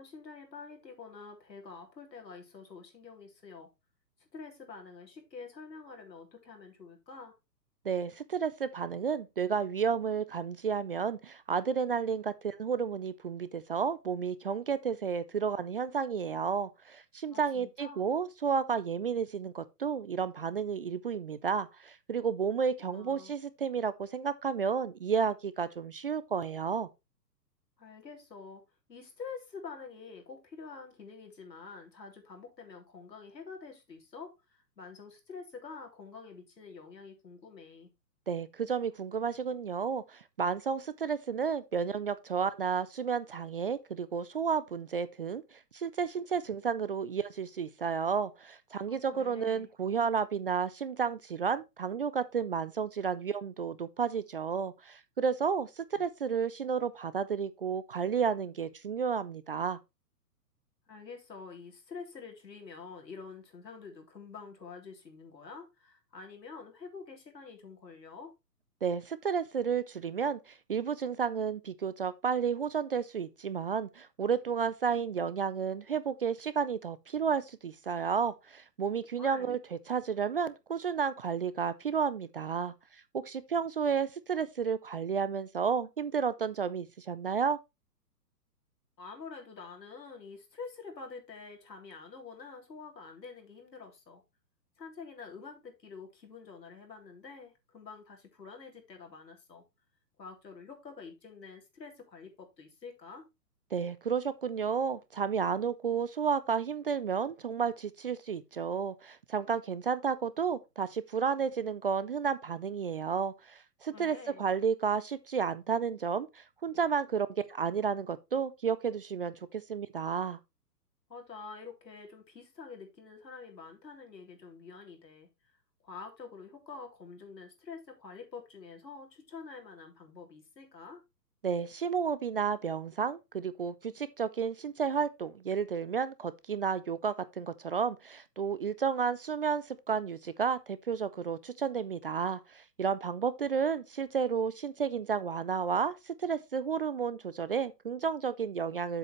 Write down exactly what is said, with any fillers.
심장이 빨리 뛰거나 배가 아플 때가 있어서 신경이 쓰여. 스트레스 반응을 쉽게 설명하려면 어떻게 하면 좋을까? 네, 스트레스 반응은 뇌가 위험을 감지하면 아드레날린 같은 호르몬이 분비돼서 몸이 경계태세에 들어가는 현상이에요. 아, 심장이 진짜? 뛰고 소화가 예민해지는 것도 이런 반응의 일부입니다. 그리고 몸의 경보 아, 시스템이라고 생각하면 이해하기가 좀 쉬울 거예요. 알겠어. 이 스트레스 반응이 꼭 필요한 기능이지만 자주 반복되면 건강에 해가 될 수도 있어? 만성 스트레스가 건강에 미치는 영향이 궁금해. 네, 그 점이 궁금하시군요. 만성 스트레스는 면역력 저하나 수면 장애, 그리고 소화 문제 등 실제 신체 증상으로 이어질 수 있어요. 아, 장기적으로는 그래. 고혈압이나 심장 질환, 당뇨 같은 만성 질환 위험도 높아지죠. 그래서 스트레스를 신호로 받아들이고 관리하는 게 중요합니다. 알겠어. 이 스트레스를 줄이면 이런 증상들도 금방 좋아질 수 있는 거야? 아니면 회복에 시간이 좀 걸려? 네, 스트레스를 줄이면 일부 증상은 비교적 빨리 호전될 수 있지만 오랫동안 쌓인 영향은 회복에 시간이 더 필요할 수도 있어요. 몸이 헐. 균형을 되찾으려면 꾸준한 관리가 필요합니다. 혹시 평소에 스트레스를 관리하면서 힘들었던 점이 있으셨나요? 아무래도 나는 이 스트레스를 받을 때 잠이 안 오거나 소화가 안 되는 게 힘들었어. 산책이나 음악 듣기로 기분 전환을 해봤는데 금방 다시 불안해질 때가 많았어. 과학적으로 효과가 입증된 스트레스 관리법도 있을까? 네, 그러셨군요. 잠이 안 오고 소화가 힘들면 정말 지칠 수 있죠. 잠깐 괜찮다고도 다시 불안해지는 건 흔한 반응이에요. 스트레스 그래. 관리가 쉽지 않다는 점, 혼자만 그런 게 아니라는 것도 기억해 두시면 좋겠습니다. 맞아. 이렇게 좀 비슷하게 느끼는 사람이 많다는 얘기에 좀 위안이 돼. 과학적으로 효과가 검증된 스트레스 관리법 중에서 추천할 만한 방법이 있을까? 네, 심호흡이나 명상, 그리고 규칙적인 신체 활동, 예를 들면 걷기나 요가 같은 것처럼 또 일정한 수면 습관 유지가 대표적으로 추천됩니다. 이런 방법들은 실제로 신체 긴장 완화와 스트레스 호르몬 조절에 긍정적인 영향을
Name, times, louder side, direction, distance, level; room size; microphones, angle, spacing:
voice 1, 0.0-3.7 4.3-7.3 17.3-18.0 22.9-23.3 27.8-37.9 48.9-49.7 60.9-68.3 79.2-79.5 89.0-94.2 94.8-99.6 100.2-103.3 113.9-114.4 121.1-125.3 125.8-131.0, left 5 dB, 80° left, 3.5 m, -47 dB
voice 2, 7.8-26.9 38.3-59.8 68.8-79.6 79.9-82.7 83.1-87.6 103.7-120.4 131.4-149.0, right 6 dB, 40° right, 0.4 m, -32 dB
7.7 x 7.5 x 3.1 m
hypercardioid pair, 130°, 49 cm